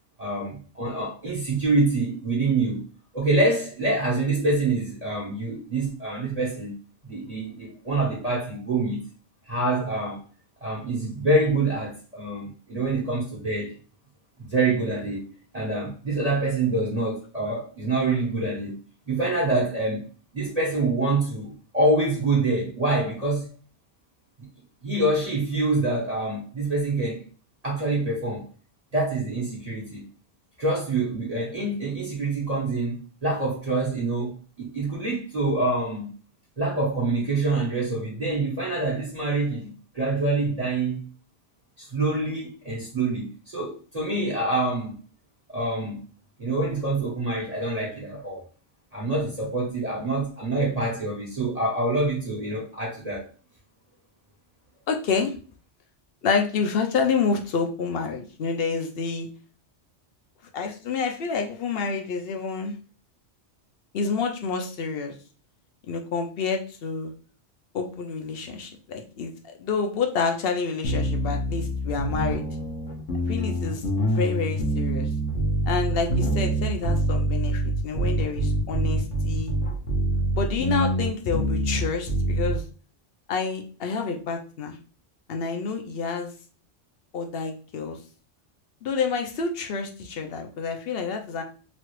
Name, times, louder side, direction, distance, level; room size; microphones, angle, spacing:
voice 1, 0.2-2.8 3.1-6.7 7.0-9.0 9.5-10.2 10.6-13.7 14.4-15.2 15.5-18.7 19.1-20.0 20.3-23.5 24.4-24.5 24.8-27.2 27.6-28.4 28.9-30.0 30.6-32.9 33.2-36.1 36.6-41.0 41.8-44.9 45.5-46.0 46.4-48.4 48.9-53.2, right 2 dB, 35° right, 0.9 m, -26 dB
voice 2, 54.9-55.3 56.2-59.3 60.5-62.8 63.9-65.1 65.9-67.1 67.7-69.3 69.6-72.4 73.3-75.1 75.7-79.5 80.3-82.6 83.3-84.8 85.3-86.3 87.1-88.0 88.8-91.4, left 5 dB, 60° left, 0.8 m, -28 dB
sound 1, 70.8-82.6, right 1 dB, 80° left, 1.2 m, -25 dB
3.1 x 2.4 x 3.1 m
omnidirectional pair, 1.2 m